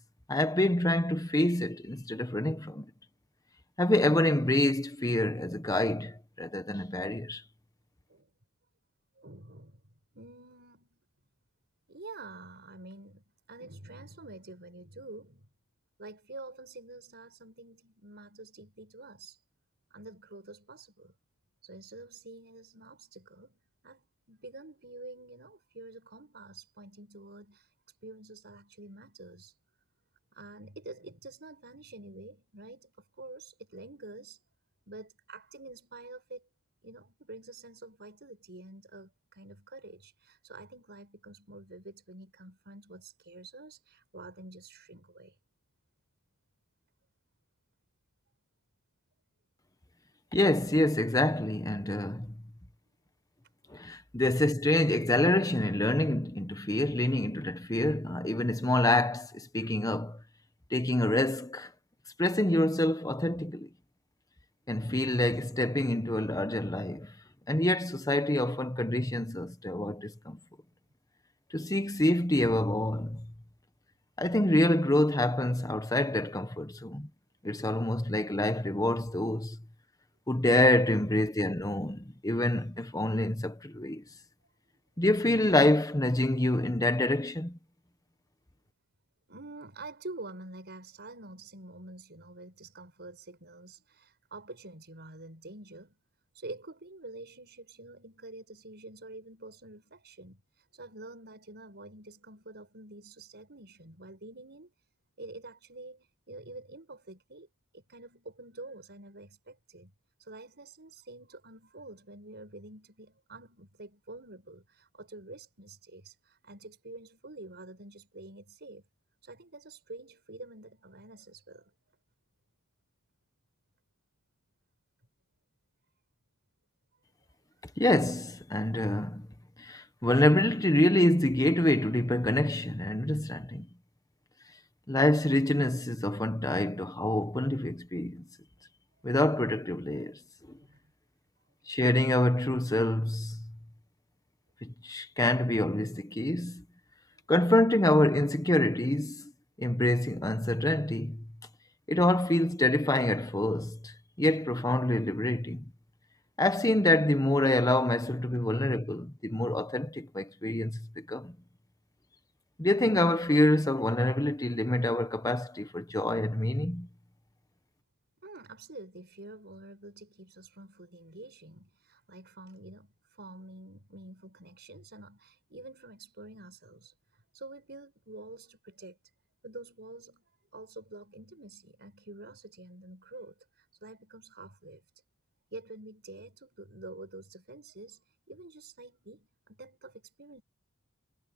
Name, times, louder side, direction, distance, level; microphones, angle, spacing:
voice 1, 0.3-2.9 3.8-7.4 50.3-52.4 53.7-60.2 60.7-61.7 62.2-63.7 64.7-67.1 67.5-70.4 71.5-73.3 74.2-77.1 77.4-79.6 80.3-84.0 85.0-87.6 127.8-129.3 129.6-133.7 134.9-138.2 139.0-140.2 140.5-140.6 141.7-143.5 144.6-146.6 147.3-149.3 149.6-151.3 151.9-155.7 156.4-161.3 162.6-166.9, left 1 dB, 15° left, 1.3 m, -27 dB
voice 2, 9.2-9.8 10.1-11.0 11.9-15.5 16.0-19.4 19.9-21.1 21.6-23.6 23.8-29.6 30.3-34.4 34.9-36.4 36.8-45.4 84.4-84.5 89.3-96.0 96.3-104.7 105.2-107.5 107.7-109.9 110.2-118.8 119.2-121.7 140.5-140.8 168.2-179.0 179.4-180.3 180.5-184.8 185.5-190.4, right 2 dB, 50° right, 7.0 m, -48 dB
head